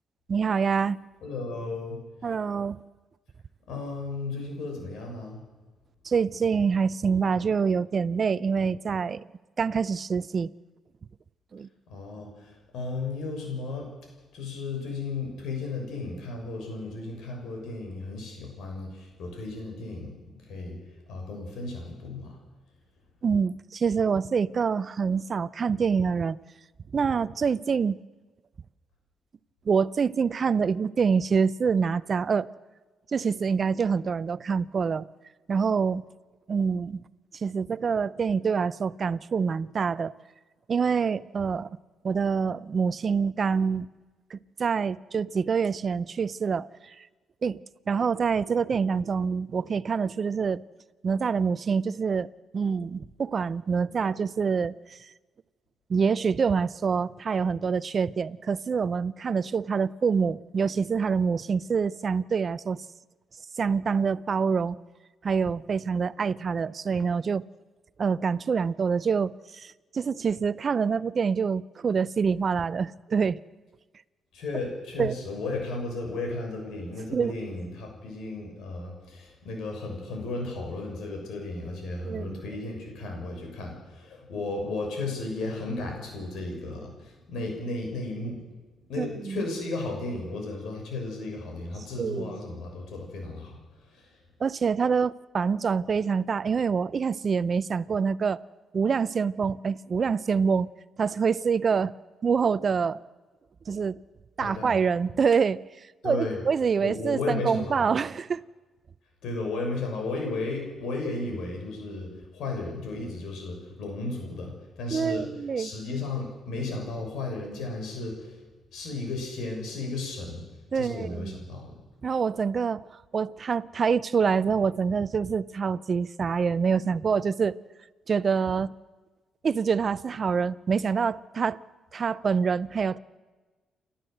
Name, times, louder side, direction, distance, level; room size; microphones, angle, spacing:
voice 1, 0.3-1.0 2.2-2.8 6.0-9.2 9.6-10.5 11.5-11.7 23.2-26.4 26.9-28.0 29.7-32.5 33.1-35.1 35.5-36.0 36.5-37.0 37.3-40.1 40.7-41.7 42.0-43.9 44.3-46.9 47.4-47.6 47.9-50.6 51.0-52.3 52.5-55.0 55.9-62.8 63.6-64.8 65.2-67.5 68.0-73.4 75.0-75.1 77.1-77.3 82.1-82.4 89.0-89.4 92.0-92.3 94.4-98.4 98.7-100.7 101.0-101.9 102.2-103.0 103.7-104.0 104.4-105.6 106.0-108.4 114.9-115.7 120.7-121.4 122.0-122.9 123.1-127.5 128.1-128.7 129.4-131.6 131.9-133.0, right 6 dB, 45° right, 0.6 m, -26 dB
voice 2, 1.2-2.0 3.7-5.4 11.9-13.9 14.3-20.8 21.1-22.4 74.3-88.4 88.9-93.6 93.8-94.1 104.4-104.8 106.0-106.4 106.8-107.9 109.2-115.3 115.6-118.4 118.7-120.5 120.7-121.8, left 3 dB, 80° left, 6.7 m, -34 dB
28.5 x 13.0 x 7.9 m
cardioid pair, 90°, 0 cm